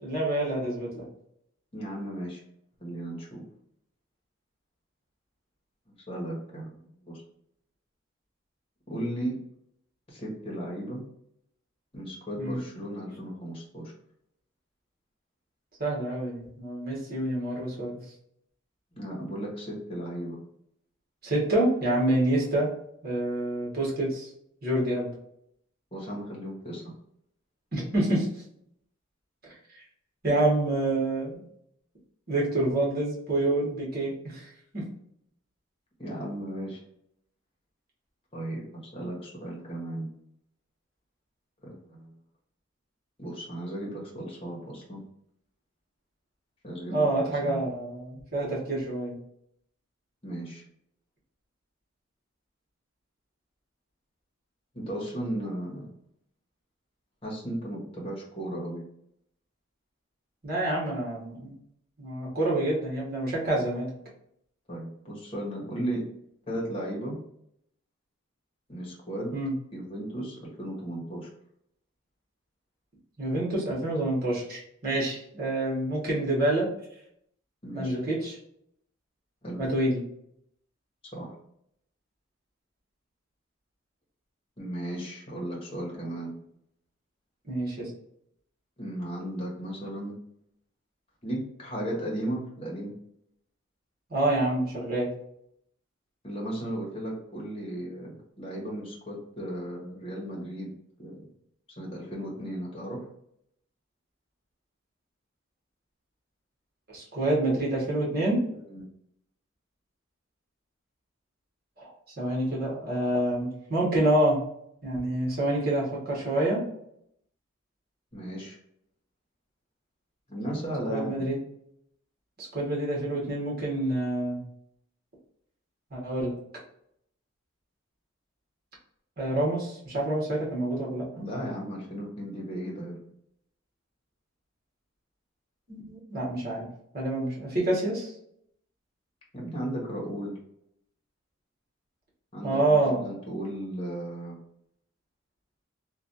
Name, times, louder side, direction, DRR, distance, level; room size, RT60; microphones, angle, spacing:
voice 1, 0.0-1.0 12.4-12.6 15.8-18.0 21.2-22.7 23.0-24.3 24.6-25.1 27.7-28.3 29.7-29.8 30.2-31.4 32.3-34.8 46.9-49.1 60.4-61.6 62.0-63.9 69.3-69.5 73.2-76.7 77.7-78.4 79.6-80.0 87.4-87.9 94.1-95.1 106.9-108.4 112.2-114.4 114.8-116.7 120.9-121.4 122.4-124.4 125.9-126.3 129.2-131.2 135.7-136.7 136.9-138.1 142.4-143.0, right 1 dB, 45° right, -4 dB, 1.4 m, -27 dB
voice 2, 1.7-2.4 2.8-3.4 6.1-7.1 8.9-9.3 10.1-11.0 11.9-13.8 18.9-20.4 25.9-26.8 36.0-36.8 38.3-40.1 41.6-42.1 43.2-45.0 46.6-47.6 50.2-50.6 54.7-55.9 57.2-58.8 64.7-66.0 66.5-67.2 68.7-69.3 69.7-71.3 77.6-77.9 79.4-79.6 81.1-81.3 84.6-86.3 88.8-90.1 91.2-92.9 96.2-98.1 98.4-100.7 101.0-101.2 101.8-103.1 108.7-108.8 118.1-118.6 120.3-121.2 131.2-133.1 139.3-140.3 142.3-144.3, right 1 dB, 25° left, -3 dB, 1.1 m, -35 dB
3.2 x 2.4 x 2.6 m, 0.73 s
head